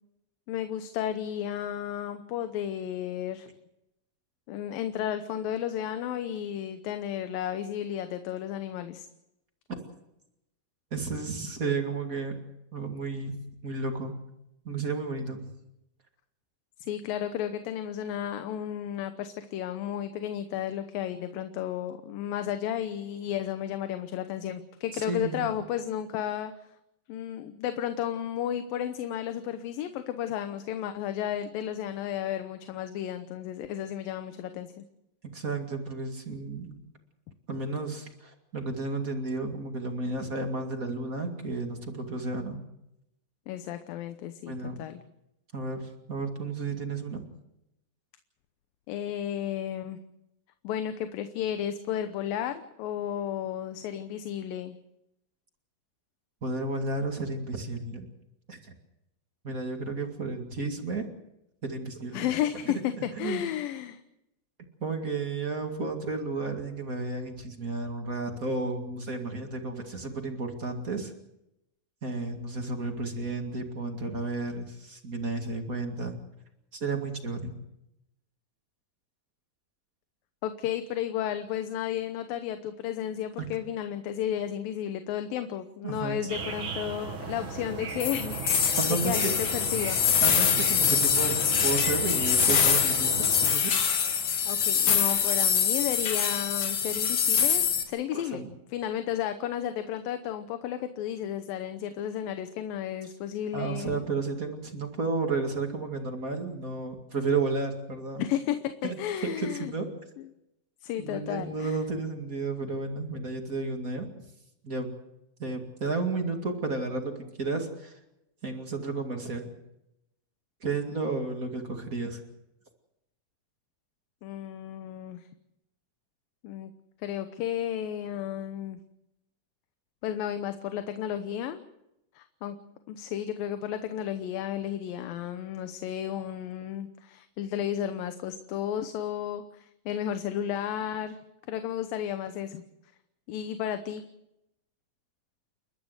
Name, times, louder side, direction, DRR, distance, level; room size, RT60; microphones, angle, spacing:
voice 1, 0.5-3.5 4.5-9.1 16.8-26.5 27.1-34.8 43.5-44.5 44.8-45.0 48.9-50.0 50.6-54.8 62.1-64.0 80.4-88.8 89.1-90.2 94.5-98.4 98.7-104.0 108.2-109.7 110.8-111.8 124.2-125.3 126.4-126.7 127.0-128.8 130.0-131.6 132.2-132.6 132.9-141.2 141.5-142.6 143.3-144.0, left 10 dB, 80° left, 9 dB, 2.7 m, -33 dB
voice 2, 10.9-12.3 12.7-14.1 14.6-15.4 24.9-25.6 35.3-36.8 37.5-42.6 44.5-44.8 45.5-47.3 56.4-58.1 58.5-58.7 59.4-61.1 61.6-62.3 62.6-63.4 64.8-71.1 72.0-76.2 76.7-77.5 83.4-83.5 85.8-86.2 88.8-89.3 90.2-93.7 98.1-98.5 103.5-108.2 108.8-108.9 109.4-109.9 111.0-114.1 114.6-114.9 115.4-117.9 118.4-119.5 120.6-122.2, right 3 dB, 30° right, 3 dB, 2.0 m, -32 dB
sound 1, 86.3-93.6, right 5 dB, 45° right, 2.1 m, -36 dB
sound 2, 88.0-97.8, left 7 dB, 60° left, 3.3 m, -24 dB
29.5 x 13.0 x 8.0 m, 0.86 s
omnidirectional pair, 4.1 m